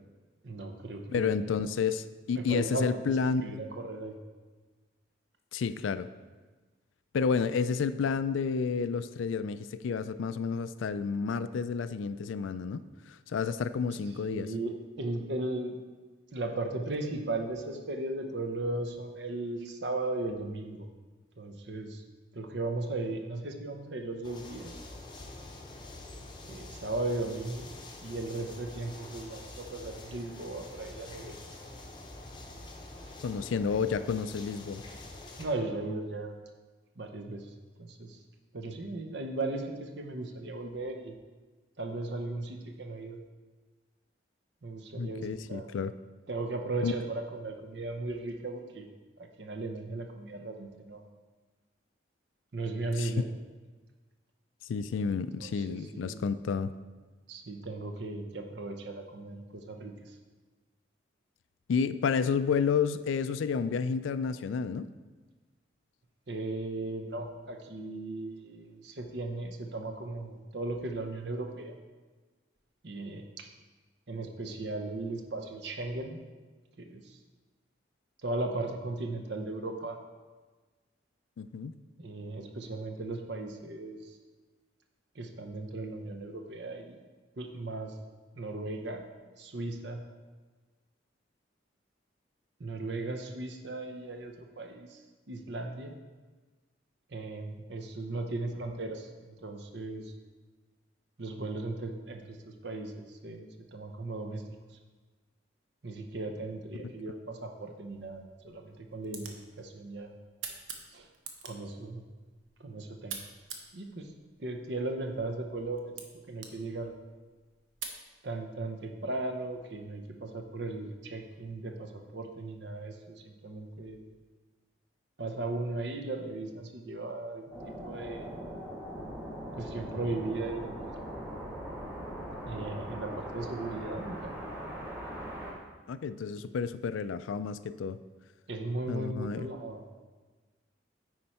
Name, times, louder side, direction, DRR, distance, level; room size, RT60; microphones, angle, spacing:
voice 1, 0.4-1.3 2.3-3.2 3.4-4.1 14.3-15.8 16.3-20.9 21.4-22.0 22.3-24.7 26.4-27.7 28.0-31.6 35.4-36.3 37.0-37.5 37.8-38.2 38.5-41.2 41.8-43.2 44.6-45.7 46.3-48.9 49.2-51.0 52.5-53.2 55.4-56.2 57.3-60.2 66.3-71.8 72.8-73.5 74.1-76.2 76.8-77.2 78.2-80.0 82.0-84.2 85.1-87.0 87.4-87.9 88.4-89.0 89.4-90.0 92.6-95.0 95.3-95.9 97.1-100.1 101.2-104.4 105.8-109.3 109.6-110.1 110.9-111.1 111.4-112.0 112.6-113.2 113.7-114.1 114.4-115.9 116.3-116.9 118.2-124.1 125.2-127.6 127.8-128.3 129.6-131.0 132.5-134.3 138.5-140.0, right 2 dB, 65° right, 5 dB, 0.8 m, -37 dB
voice 2, 1.1-3.6 5.5-6.1 7.1-14.5 33.2-34.8 45.0-45.9 46.8-46.9 53.0-53.1 54.7-56.7 61.7-64.9 81.4-81.8 135.9-138.0 138.9-139.5, left 5 dB, 85° left, 13 dB, 0.3 m, -30 dB
sound 1, 24.2-35.5, left 2 dB, 25° left, 0.7 m, -46 dB
sound 2, 107.9-118.0, right 6 dB, 90° right, 0.9 m, -47 dB
sound 3, 127.5-135.5, equal, 15° right, 1.7 m, -40 dB
9.5 x 4.5 x 4.3 m, 1.3 s
head